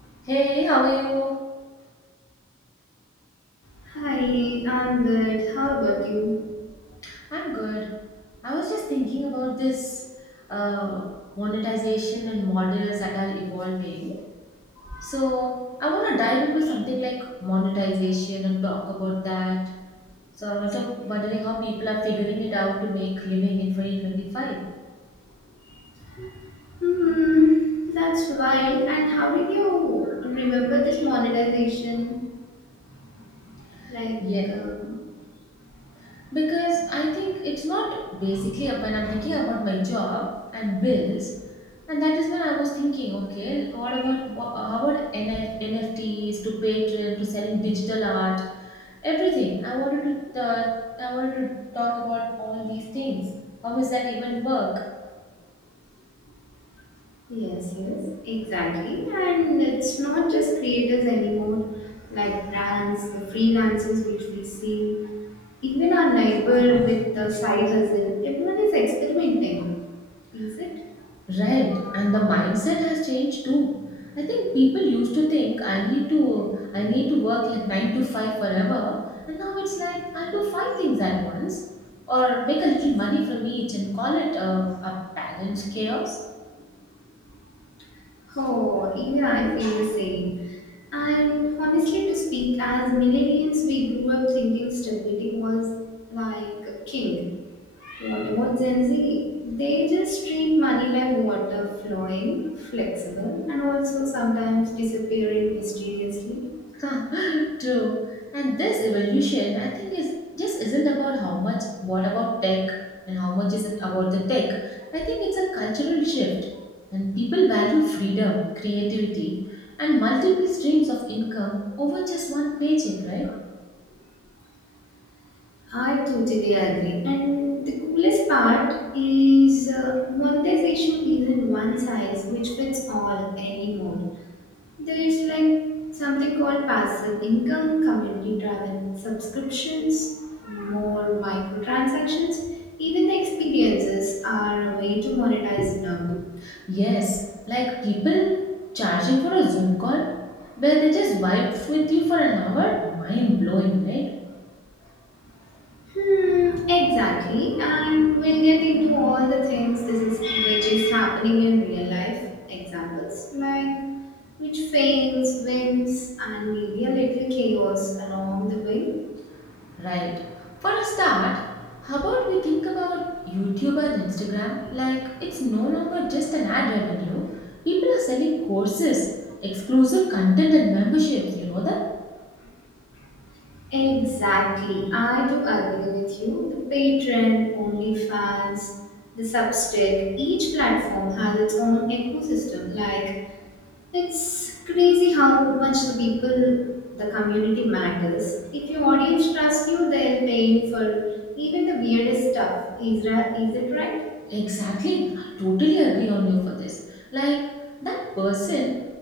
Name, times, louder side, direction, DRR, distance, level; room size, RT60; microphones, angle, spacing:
voice 1, 0.3-1.4 7.0-7.9 8.4-10.0 10.5-11.1 11.4-14.2 15.0-19.6 20.4-24.6 26.2-26.3 33.9-34.5 36.3-40.3 40.5-41.3 41.9-50.7 51.0-53.2 53.6-54.8 71.3-81.6 82.1-86.2 98.2-98.4 106.8-112.7 113.1-116.4 116.9-123.3 145.6-145.7 146.4-147.2 147.5-148.4 148.7-150.1 150.4-154.1 169.7-177.4 177.7-179.1 179.4-181.8 204.3-207.5 207.8-208.8, equal, 15° left, -4 dB, 0.6 m, -24 dB
voice 2, 3.9-6.4 14.9-15.3 26.8-27.5 27.9-32.2 33.9-34.1 34.5-35.0 38.3-38.7 39.0-39.2 43.8-44.1 57.3-58.0 58.3-61.6 62.1-64.9 65.6-69.6 70.3-70.6 71.8-72.2 88.4-90.3 90.9-95.7 96.1-97.2 97.8-102.4 102.7-106.4 125.7-128.7 128.9-134.0 134.8-135.5 136.0-138.8 139.0-140.1 140.4-142.4 142.8-146.0 155.9-162.2 162.5-163.7 164.4-165.9 166.2-168.9 183.7-188.6 189.1-193.1 193.9-196.5 196.9-198.2 198.5-201.0 201.4-203.9, left 1 dB, 65° left, -2 dB, 0.9 m, -23 dB
6.3 x 2.9 x 2.2 m, 1.4 s
head